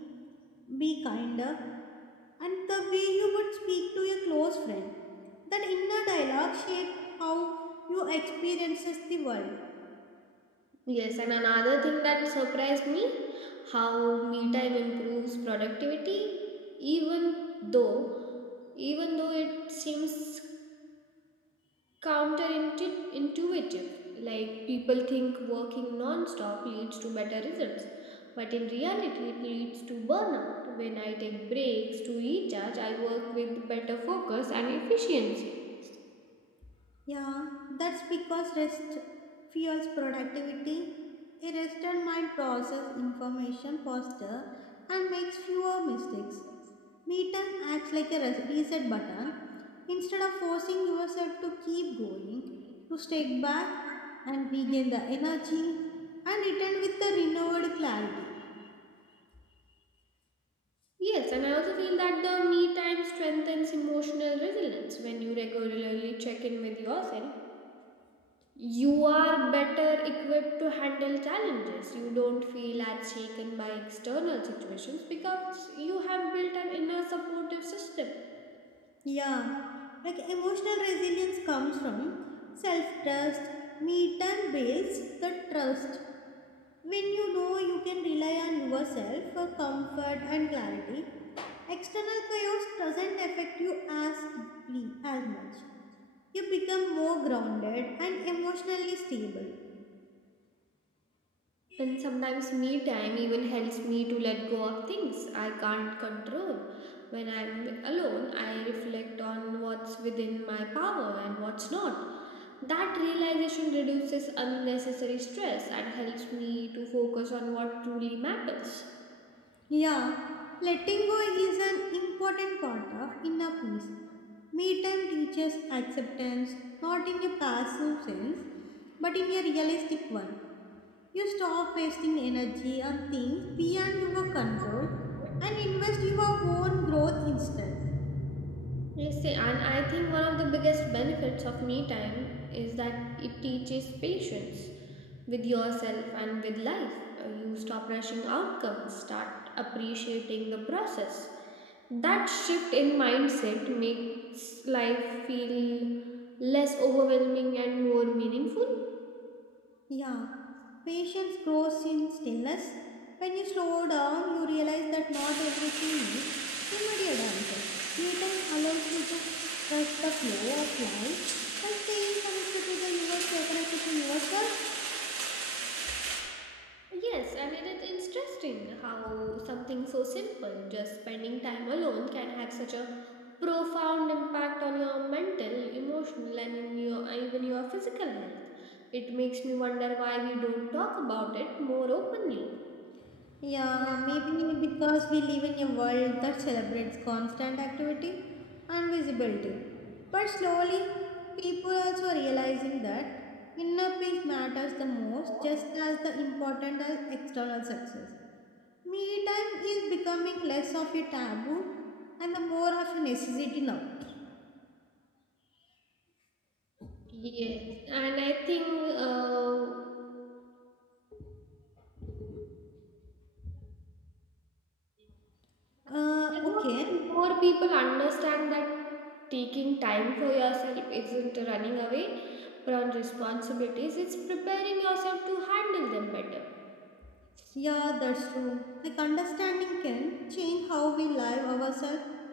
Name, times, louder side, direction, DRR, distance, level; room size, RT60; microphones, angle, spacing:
voice 1, 0.7-1.6 2.4-4.9 5.5-6.9 7.2-7.5 7.9-9.5 37.1-39.0 39.5-40.9 41.4-44.4 44.9-46.2 47.1-49.3 49.9-52.4 52.9-53.7 54.2-55.8 56.2-58.3 79.0-79.5 80.0-82.2 82.6-83.4 83.8-84.9 85.2-85.8 86.8-91.0 91.4-95.5 96.3-99.5 101.7-102.0 119.7-120.1 120.6-123.8 124.5-126.5 126.8-128.4 129.0-130.3 131.1-134.9 135.4-137.7 159.9-160.3 160.9-162.7 163.2-166.2 166.7-167.6 168.0-169.2 169.7-171.2 171.6-174.7 193.4-200.9 201.4-203.1 203.6-208.1 208.8-211.7 212.2-213.8 216.8-216.9 221.3-221.4 222.0-222.5 223.4-223.5 225.9-226.9 237.5-242.0, left 2 dB, 25° left, 5 dB, 0.5 m, -32 dB
voice 2, 10.9-16.4 16.8-18.1 18.7-20.4 22.0-23.9 24.1-35.5 52.5-52.6 53.8-54.0 54.7-54.8 57.0-57.1 61.0-67.3 68.6-78.2 79.4-79.6 98.4-98.5 101.8-118.8 123.1-123.2 133.8-133.9 134.2-134.4 135.2-135.3 139.0-144.7 145.3-151.3 151.6-154.0 154.4-155.9 156.4-158.8 176.9-183.0 183.4-192.5 193.8-194.5 201.0-201.1 204.3-204.4 205.2-205.5 209.9-210.0 217.1-219.8 226.3-228.7 229.3-236.5 237.8-238.2, right 2 dB, 25° right, 4 dB, 0.5 m, -32 dB
sound 1, 133.4-145.6, left 1 dB, 80° left, 1.3 m, -38 dB
sound 2, 165.1-176.2, right 4 dB, 65° right, 1.0 m, -36 dB
10.5 x 6.0 x 4.2 m, 2.4 s
head